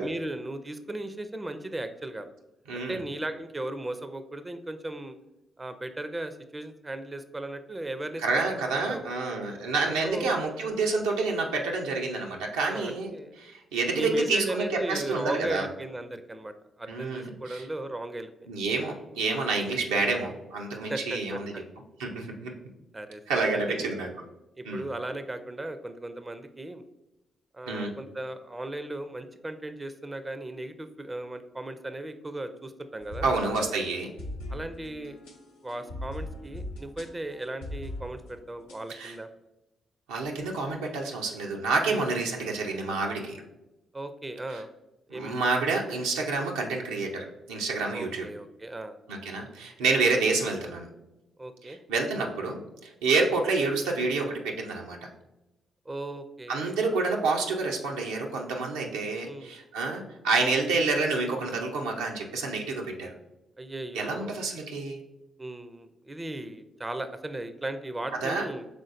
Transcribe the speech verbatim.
మీరు నువ్వు తీసుకునే ఇనిషియేషన్ మంచిదే యాక్చువల్‌గా. అంటే హ్మ్. నీలాగా ఇంకెవరు మోసపోకూడదు. ఇంకొంచెం ఆహ్, బెటర్‌గా సిట్యుయేషన్స్ హ్యాండిల్ చేసుకోవాలన్నట్టు అవేర్‌నెస్ కదా! కదా! పెంచుకుంటున్నావు. ఆ! న సో నేందుకే ఆ ముఖ్య ఉద్దేశంతోటి నేనది పెట్టడం జరిగిందనమాట. సో, కానీ అంటే ఎదుటి నీ వ్యక్తి మెసేజ్ తీసుకునే అనేది కెపాసిటీ ఉండాలి రాంగ్‌గా గదా! ఎళ్ళిపోయింది అందరికన్నమాట. అర్థం హ్మ్. చేసుకోవడంలో రాంగ్‌గా ఎళ్ళిపోయింది. ఏమో! ఏమో నా ఇంగ్లీష్ బ్యాడేమో! అంతకు మించి ఏముంది జెప్పు. సరే, సరే. అంటే అలాగనిపించింది నాకు. ఇప్పుడు హ్మ్. అలానే కాకుండా కొంత కొంతమందికి ఆహ్, హ్మ్. కొంత ఆన్‌లైన్‌లో మంచి కంటెంట్ చేస్తున్నా గానీ నెగెటివ్ ఫీ ఆహ్, మరి కామెంట్స్ అనేవి ఎక్కువగా చూస్తుంటాం గదా! అవును. వస్తయి. అలాంటి వాస్ కామెంట్స్‌కి నువ్వైతే ఎలాంటి కామెంట్స్ పెడతావు వాళ్ళ కింద? ఆళ్ళ కింద కామెంట్ పెట్టాల్సిన అవసరం లేదు. నాకే మొన్న రీసెంట్‌గా జరిగింది మా ఆవిడకి. ఓకే. ఆ! ఏమైంది? మా ఆవిడ Instagram content creator. Instagram, okay. YouTube. Okay. ఆ! ఓకేనా? నేను వేరే దేశం వెళ్తున్నాను. ఓకే. వెళ్తున్నప్పుడు ఎయిర్‌పోర్ట్‌లో ఏడుస్తా వీడియో ఒకటి పెట్టిందనమాట. ఓకే. అందరూ కూడాను పాజిటివ్‌గా రెస్పాండ్ అయ్యారు. కొంతమందైతే హ్మ్. ఆ! ఆయనెళ్తే ఎళ్లారులే నువ్వు ఇంకొకడిని తగులుకోమాక అని చెప్పేసి నెగెటివ్‌గా పెట్టారు. అయ్యయ్యో! ఎలా ఉంటదసలకి? హ్మ్. ఇది చాలా అసలు ఇట్లాంటి కదా! వాటితోని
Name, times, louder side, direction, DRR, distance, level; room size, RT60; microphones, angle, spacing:
voice 1, 0.0-2.3 2.7-5.2 5.6-8.3 8.9-9.0 10.0-10.4 12.6-13.5 13.9-18.5 19.9-20.3 20.7-21.4 22.9-23.9 24.6-26.8 27.5-33.3 34.5-35.2 35.6-39.3 41.9-42.1 43.9-44.7 45.1-45.5 47.9-49.0 50.1-50.2 51.4-51.8 55.9-56.8 59.3-59.5 63.6-64.3 65.4-68.7, right 1 dB, 25° right, 9 dB, 0.5 m, -37 dB
voice 2, 2.7-3.0 8.2-13.1 13.4-15.7 16.9-17.6 18.5-21.5 22.0-22.5 23.3-24.1 24.7-24.8 27.7-27.9 33.2-34.1 38.9-39.1 40.1-43.4 45.1-48.3 49.1-50.9 51.6-55.0 56.5-63.1 63.9-65.0 68.2-68.5, right 3 dB, 85° right, 0 dB, 0.6 m, -28 dB
sound 1, 33.0-38.8, left 1 dB, 85° left, 0.7 m, -40 dB
5.1 x 3.8 x 2.5 m, 0.96 s
hypercardioid pair, 40°, 0 cm